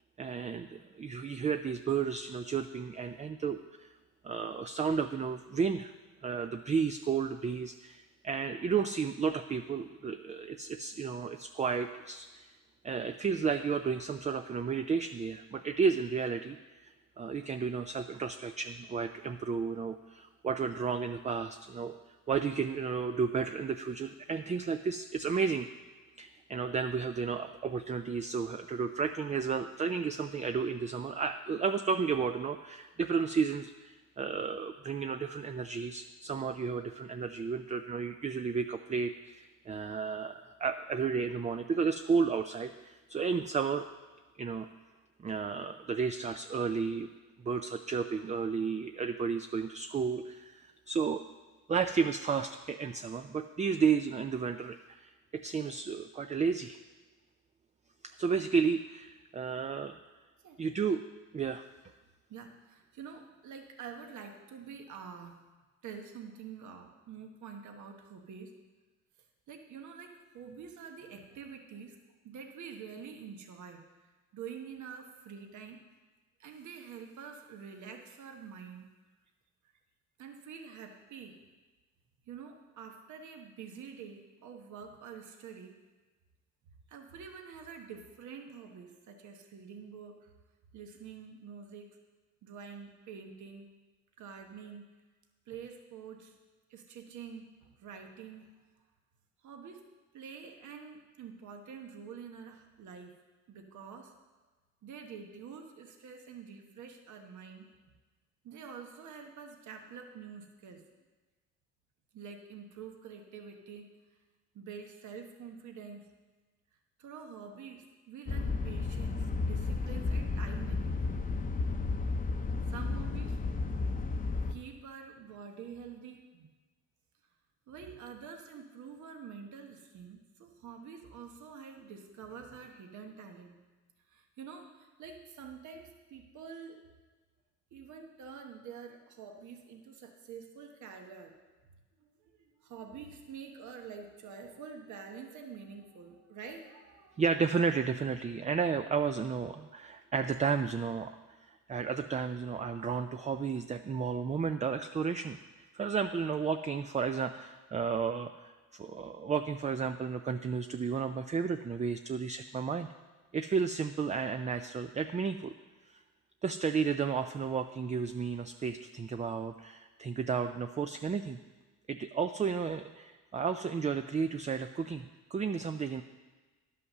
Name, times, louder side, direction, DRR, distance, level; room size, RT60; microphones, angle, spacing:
voice 1, 0.2-3.9 4.2-5.9 6.2-12.5 12.8-16.9 17.2-22.0 22.3-25.7 26.2-43.8 44.4-44.7 45.2-47.1 47.4-51.2 51.7-56.8 58.0-60.0 60.6-61.0 61.3-61.6 147.2-151.1 151.4-162.9 163.3-165.5 165.9-166.0 166.4-171.4 171.9-176.0, right 5 dB, 25° right, 8 dB, 0.4 m, -32 dB
voice 2, 62.3-65.4 65.8-68.5 69.5-72.0 72.2-73.8 74.3-75.8 76.4-78.9 80.2-81.4 82.3-85.7 86.9-90.3 90.7-92.0 92.4-93.7 94.2-94.9 95.5-96.4 96.7-98.6 99.4-99.8 100.1-103.2 103.5-104.1 104.8-107.7 108.4-110.8 112.1-113.9 114.5-116.0 117.0-121.6 121.9-122.2 122.6-123.4 124.5-126.5 127.7-133.5 134.1-136.8 137.7-141.3 142.0-147.2, right 6 dB, 70° right, 4 dB, 1.2 m, -47 dB
sound 1, 118.3-124.5, left 3 dB, 25° left, 0.7 m, -32 dB
11.0 x 5.6 x 6.7 m, 1.3 s
cardioid pair, 90°, 30 cm